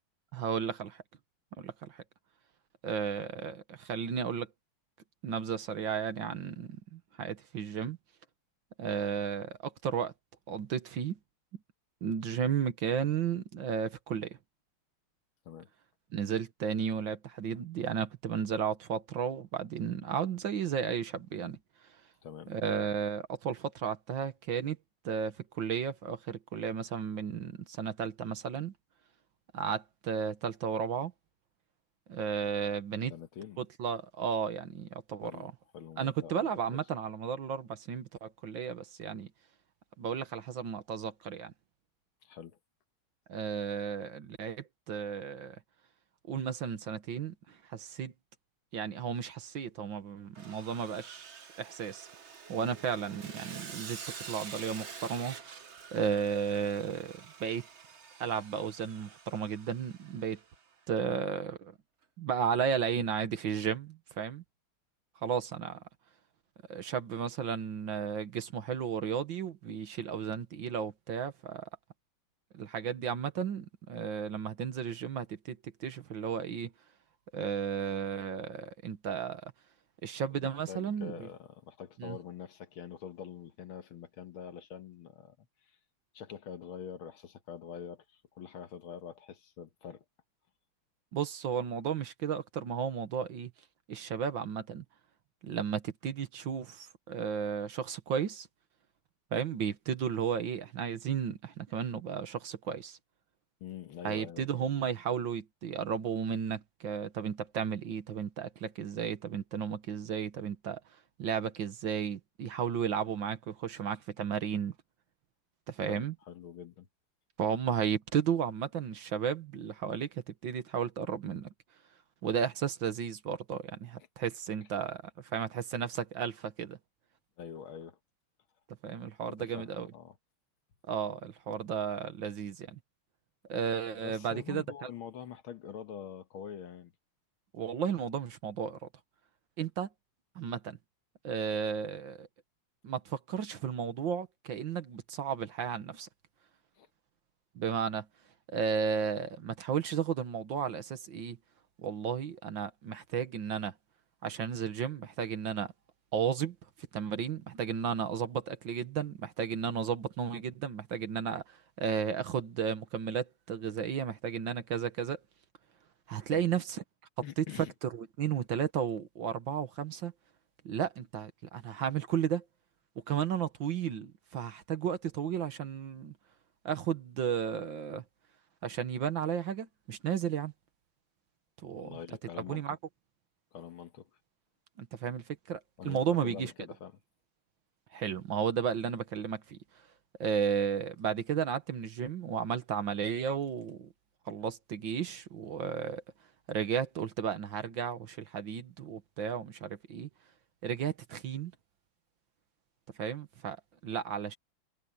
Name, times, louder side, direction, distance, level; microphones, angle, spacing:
voice 1, 0.3-1.0 1.6-2.0 2.8-4.5 5.2-8.0 8.8-10.1 10.5-11.2 12.0-14.4 16.1-21.6 22.5-24.8 25.1-28.7 29.5-31.1 32.1-33.1 33.6-35.5 36.0-39.3 40.0-41.5 43.3-45.6 46.3-48.1 48.7-52.1 52.5-55.5 55.9-57.7 58.2-60.4 60.9-61.7 62.2-64.4 65.2-65.8 66.7-71.7 72.5-76.7 77.3-79.5 80.0-81.3 82.0-82.2 91.1-93.5 93.9-94.8 95.4-98.5 99.3-103.0 104.0-110.8 111.2-114.7 115.7-116.1 117.4-121.5 122.2-126.8 128.8-129.9 130.9-132.8 133.5-134.6 137.5-138.8 139.6-139.9 140.4-140.8 141.2-142.3 142.8-146.1 147.6-148.1 148.5-151.4 151.8-153.7 154.2-155.7 156.1-156.6 156.9-165.2 166.1-166.8 167.4-170.1 170.7-172.4 173.1-176.1 176.7-178.0 178.6-180.5 181.6-182.0 182.5-182.8 184.8-186.5 187.9-189.6 190.2-193.9 194.3-196.0 196.5-200.1 200.6-201.5 203.0-203.6 203.8-204.4, right 7 dB, 65° right, 1.9 m, -34 dB
voice 2, 22.2-22.5 33.1-33.6 35.2-35.5 35.7-36.8 42.2-42.6 80.4-85.5 86.1-90.0 103.6-104.7 115.9-116.9 127.4-128.0 129.4-130.2 134.0-136.9 146.8-146.9 166.3-166.5 167.2-167.7 181.7-182.8 183.5-184.1 185.8-186.9, left 8 dB, 70° left, 2.1 m, -45 dB
Sawing, 50.4-60.6, right 6 dB, 45° right, 1.0 m, -48 dB
omnidirectional pair, 2.4 m